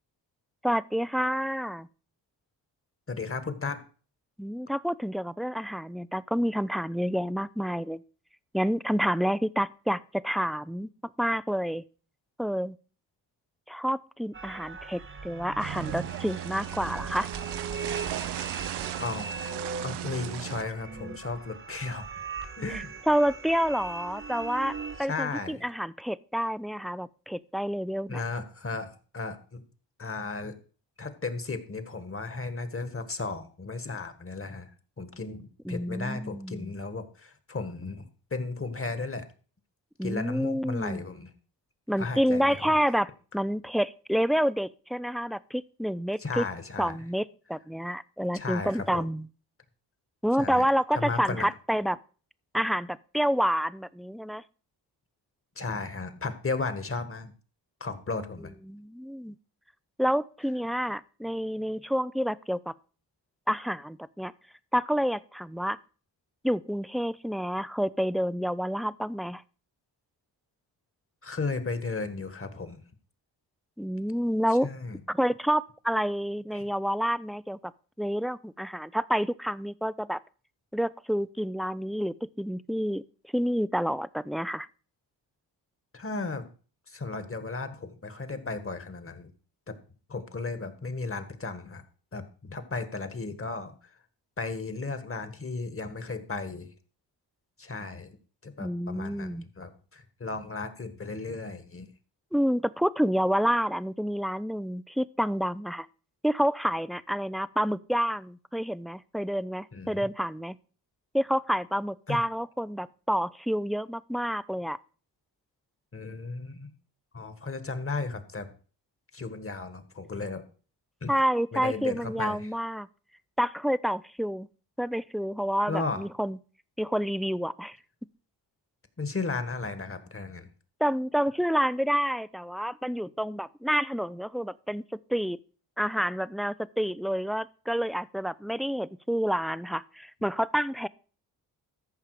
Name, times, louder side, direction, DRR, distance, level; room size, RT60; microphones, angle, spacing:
voice 1, 0.6-1.9 4.4-8.0 8.5-10.9 11.2-11.8 12.4-12.8 13.7-17.3 23.1-28.2 35.7-36.7 40.0-41.0 41.9-46.5 46.8-49.3 50.2-52.0 52.5-54.4 58.7-59.4 60.0-62.7 63.5-64.3 64.7-65.8 66.4-69.4 73.8-74.7 75.1-77.6 78.0-80.2 80.7-83.0 83.3-84.7 98.6-99.4 102.3-105.9 106.2-110.6 111.1-114.8 121.1-122.9 123.4-124.5 124.8-126.4 126.8-127.8 130.8-134.8 135.1-135.4 135.8-140.9, equal, ahead, 18 dB, 0.4 m, -28 dB
voice 2, 3.1-3.8 19.0-19.3 19.8-22.1 22.6-22.9 25.0-25.6 28.1-29.6 30.0-30.6 31.0-34.7 35.0-39.3 40.0-41.3 42.0-42.8 46.2-47.0 48.3-49.1 50.4-51.5 55.6-57.3 57.8-58.6 71.2-72.8 74.6-75.0 76.5-76.6 85.9-86.5 86.9-89.3 89.7-89.8 90.1-91.8 92.1-93.9 94.4-96.7 97.6-98.2 98.4-101.9 109.7-110.1 112.1-112.2 115.9-116.7 117.1-118.5 119.1-120.4 121.0-121.1 121.5-122.5 125.7-126.1 129.0-130.5, left 3 dB, 30° left, 10 dB, 1.7 m, -35 dB
sound 1, 14.3-25.0, right 4 dB, 30° right, 1.2 m, -40 dB
sound 2, 15.6-20.6, right 12 dB, 65° right, 0.6 m, -36 dB
14.0 x 5.5 x 4.9 m, 0.39 s
supercardioid pair, 60°, 44 cm